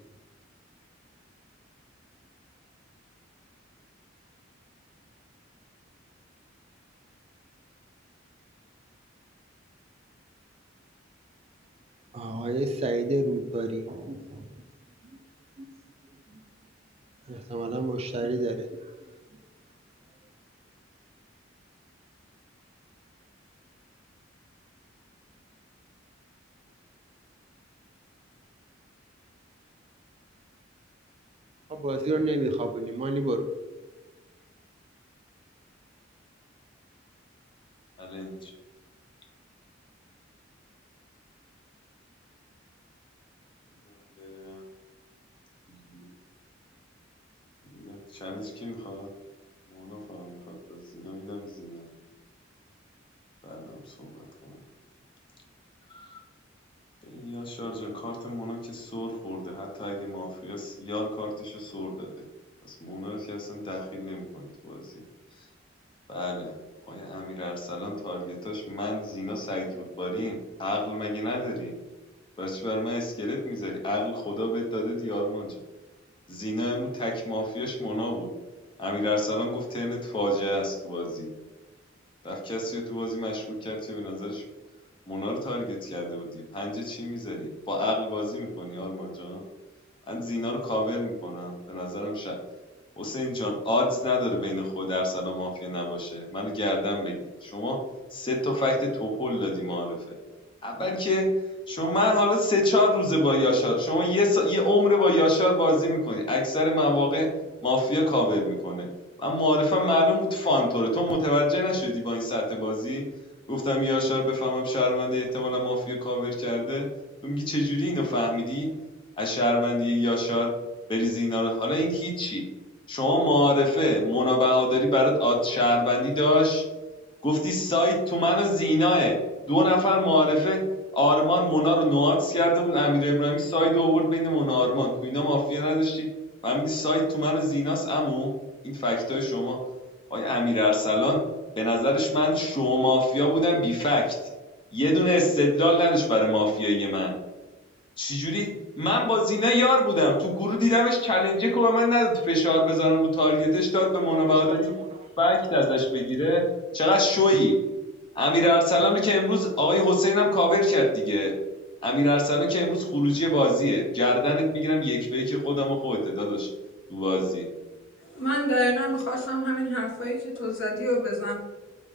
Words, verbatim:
Ah, olha esse aí de رودباری احتمالا مشتری داره. ما بازی رو نمیخوابونیم، مانی برو. چالش چالش کی میخواد؟ مونا فقط میخواد بازی نمیدم زینا بعدم صحبت کنم. یا شارجا کارت مونا که سر خورده، حتی اگه مافیاس یار کارتشو سر داده، پس مونا رو که اصلا دخیل نمی‌کنه تو بازی. بله آقای امیر ارسلان تارگتاش من زینا سعید رودباریم. عقل مگه نداری؟ برای چی برای من اسکلت میذاری؟ عقل خدا بهت داده دیارمان جان. زینا امون تک مافیاش مونا بود. امیر ارسلان گفت ترنت فاجعه است تو بازی، رفت کسی رو تو بازی مشروع کرد که به نظرش مونا رو تارگت کرده بودی. پنجه چی میذاری؟ با عقل بازی میکنی آرمان جان؟ من زینا رو کاور میکنم، به نظرم شد حسین جان آدز نداره بین خود ارسلان مافیا نباشه، منو گردن بگیر. شما سه تا فکت توپل دادی معارفه. اول که شما من حالا سه چهار روزه با یاشار، شما یه, سا... یه عمر با یاشار بازی میکنی، اکثر مواقع مافیا کاور میکنه. من معارفم معلوم بود فانتوره، تو متوجه نشدی با این سطح بازی؟ گفتم یاشار بفهمم شهرونده احتمالا مافیا کاور کرده، تو میگی چجوری اینو فهمیدی؟ از شهروندی یاشار بریزی اینا رو. حالا این هیچی، شما معارفه مونا بهادری برات آد شهروندی داشت، گفتی سایت تو من و زیناه. دو نفر معارفه آرمان مونا رو نواتس کرده بود، امیر ابراهیمی سایت آورد بین مونا آرمان، تو اینا مافیا نداشتی، فهمیدی سایت تو من و زیناست. امو این فکتای شما. آقای امیر ارسلان به نظرش من شو مافیا بودم بی فکت، یه دونه استدلال نداشت برای مافیایی من. چجوری من با زینا یار بودم؟ تو گروه دیدمش چالنجه که به من نداد فشار بزنم رو تارگتش، داد به مونا بهادری فکت ازش بگیره. چقدر شویی امیر ارسلان که امروز آقای حسین هم کاور کرد دیگه. امیر ارسلان که امروز خروجی بازیه، گردنت میگیرم یک به یک خودم و خودت داداش تو بازی. من دقیقا میخواستم همین حرفایی که تو زدی رو بزنم.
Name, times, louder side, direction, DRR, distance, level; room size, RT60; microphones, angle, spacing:
voice 1, 12.1-14.5 15.6-15.7 17.3-18.7 31.7-33.4 154.0-155.0 155.4-155.7 157.2-157.4, right 2 dB, 30° right, 7 dB, 0.3 m, -30 dB
voice 2, 38.0-38.5 44.2-44.6 47.7-49.1 49.7-51.9 53.4-54.1 54.4-54.5 55.9-56.2 57.1-62.1 62.6-64.8 66.1-66.5 66.9-71.7 72.4-75.5 76.3-78.3 78.8-81.3 82.2-84.4 85.1-89.4 90.1-92.3 93.0-97.8 98.1-100.0 100.6-101.3 101.7-107.3 107.6-108.9 109.2-113.0 113.5-116.9 117.2-118.7 119.2-120.5 120.9-122.4 122.9-126.6 127.2-129.2 129.5-130.6 130.9-136.1 136.4-138.3 138.6-139.6 140.1-141.2 141.6-144.1 144.7-147.1 148.0-148.5 148.8-154.7 155.2-156.4 156.7-157.5 158.1-161.3 161.8-166.5 166.9-167.5, left 1 dB, 25° left, 1 dB, 0.7 m, -25 dB
voice 3, 168.0-171.3, equal, 75° left, -1 dB, 1.1 m, -27 dB
3.9 x 3.6 x 3.4 m, 1.2 s
head